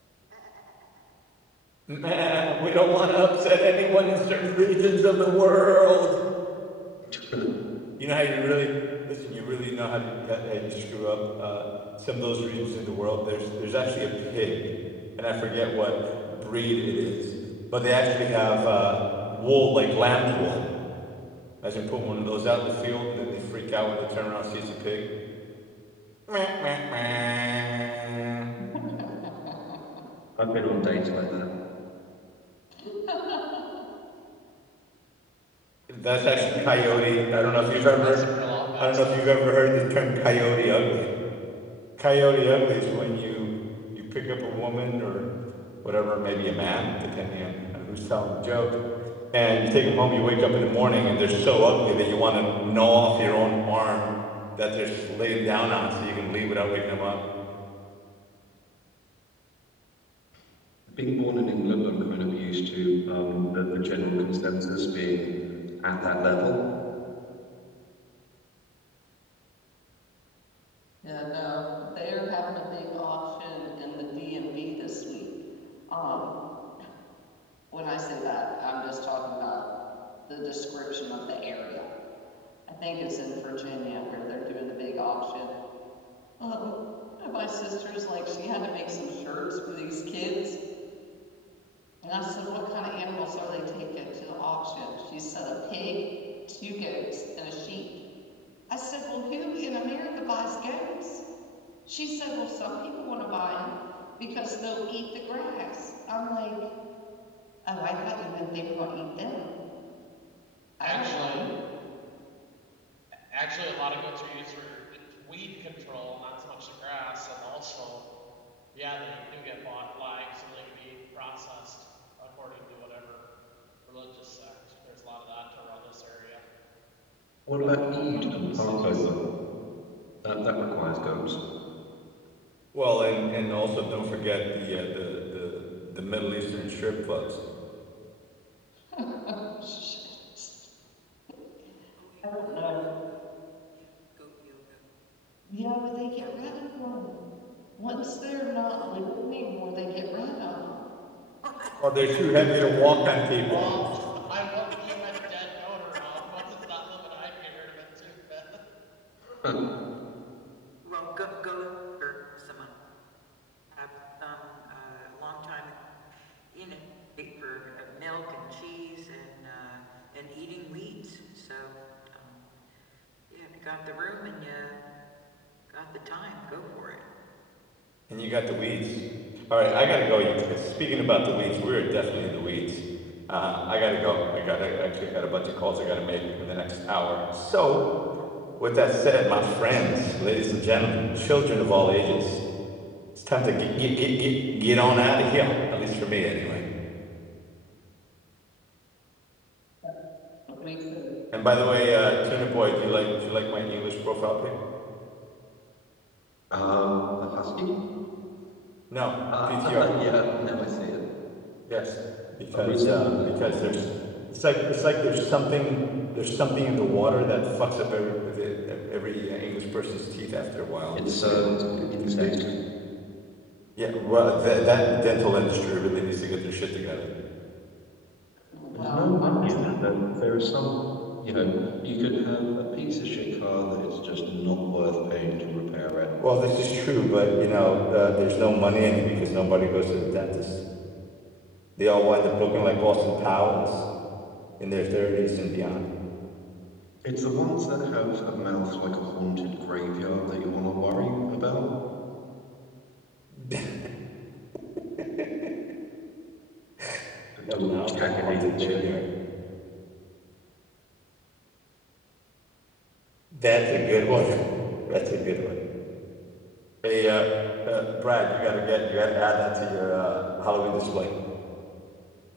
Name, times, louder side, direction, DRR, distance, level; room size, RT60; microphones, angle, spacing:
voice 1, 0.3-1.0 3.7-4.8 142.0-143.0 143.7-143.9 144.2-144.8 146.2-146.6 148.7-148.9 151.4-152.2 152.5-153.3 153.6-153.7 154.9-155.2 155.9-156.0 160.8-161.7 162.0-162.7 163.7-163.9 164.2-165.7 166.1-166.8 167.2-169.8 170.1-171.7 172.1-172.5 173.3-174.8 175.7-177.0 179.7-179.9, right 3 dB, 70° right, 1 dB, 3.3 m, -41 dB
voice 2, 1.9-6.2 8.0-8.7 9.1-11.6 12.0-14.7 15.2-17.3 17.7-19.0 19.3-20.6 21.6-25.0 26.3-28.5 35.9-38.2 38.8-41.1 42.0-43.5 43.9-45.2 45.8-48.7 49.3-54.1 54.6-57.2 132.7-135.6 135.9-137.4 151.8-153.6 178.1-179.0 179.5-182.8 183.3-187.8 188.6-192.4 193.3-196.6 201.3-204.5 208.9-209.1 209.5-209.9 211.7-211.9 212.4-213.1 213.4-213.8 214.3-215.8 216.1-221.4 222.0-222.5 223.8-227.1 236.2-240.5 241.8-243.8 244.6-245.8 253.4-253.7 255.2-255.5 256.8-257.0 257.5-259.0 263.3-264.3 264.9-265.5 266.8-267.3 267.7-271.1, right 1 dB, 15° right, -1 dB, 4.6 m, -24 dB
voice 3, 7.0-7.5 30.4-31.5 60.9-65.3 65.8-66.6 127.5-129.2 130.2-131.4 159.2-159.6 206.5-207.7 209.3-211.0 212.5-213.7 221.0-222.3 228.7-230.8 231.2-231.5 231.8-236.1 247.0-251.6 257.4-258.8, left 1 dB, 75° left, 2 dB, 5.4 m, -27 dB
voice 4, 28.6-29.8 32.7-33.9 36.4-36.7 71.0-75.3 75.9-76.3 76.8-76.9 77.7-79.7 80.3-81.9 82.7-85.5 86.4-86.7 87.2-90.6 92.0-96.0 96.5-97.9 98.7-101.2 101.9-103.7 104.2-106.6 107.6-109.5 110.8-111.5 138.9-140.5 141.6-141.9 142.2-142.8 145.5-147.2 147.8-150.9 199.8-199.9 200.6-201.2 228.5-229.8, left 2 dB, 45° left, -1 dB, 6.0 m, -33 dB
voice 5, 38.0-39.3 110.8-111.4 113.3-114.8 115.2-118.0 118.7-121.8 122.2-123.2 123.9-126.4 127.6-129.1 153.4-156.4 156.7-158.4, right 2 dB, 35° right, 0 dB, 4.9 m, -37 dB
26.0 x 18.5 x 8.8 m, 2.4 s
head